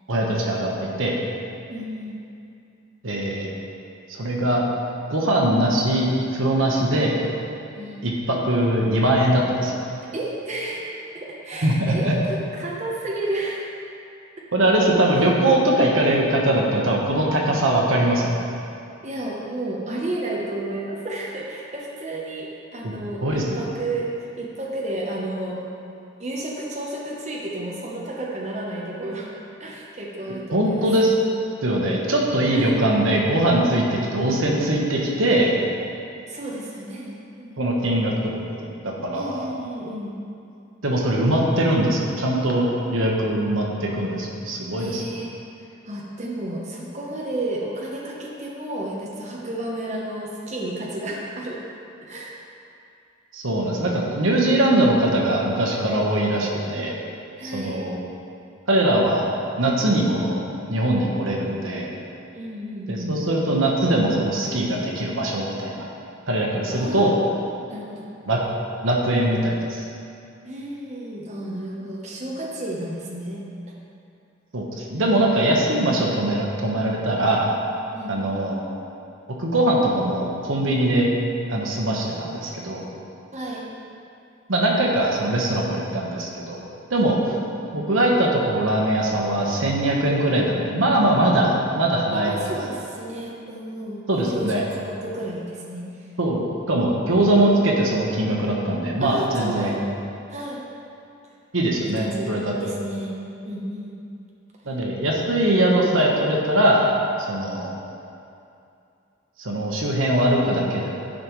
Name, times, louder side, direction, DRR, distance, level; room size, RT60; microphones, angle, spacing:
voice 1, 0.1-1.2 3.0-3.5 4.1-4.6 5.1-7.2 8.0-9.8 11.6-12.1 14.5-18.4 23.2-23.4 30.5-31.1 31.6-35.6 37.6-38.1 38.8-39.5 40.8-45.0 53.3-57.0 57.4-58.0 58.7-59.3 59.6-60.4 60.7-61.9 62.9-65.8 66.3-67.1 68.3-68.4 68.8-69.8 74.5-77.5 78.1-78.5 79.4-81.1 81.5-82.8 84.5-86.6 86.9-87.3 87.7-92.7 94.1-94.6 96.2-99.7 101.5-102.5 104.6-106.8 107.3-107.7 109.4-110.9, right 1 dB, 85° right, -2 dB, 1.2 m, -21 dB
voice 2, 1.7-2.2 7.8-8.1 10.0-13.7 15.1-15.2 19.0-25.6 26.2-29.3 29.6-30.9 32.5-32.8 36.3-37.6 39.1-40.1 44.7-51.6 52.0-52.4 57.4-57.8 62.3-63.2 66.7-67.1 67.7-68.1 70.4-73.4 77.9-78.4 83.3-83.7 87.2-87.7 92.1-96.1 99.0-99.9 100.3-100.7 101.8-102.3 102.6-103.1 103.4-104.0, right 1 dB, 35° right, -3 dB, 0.9 m, -32 dB
12.5 x 5.4 x 3.1 m, 2.6 s
head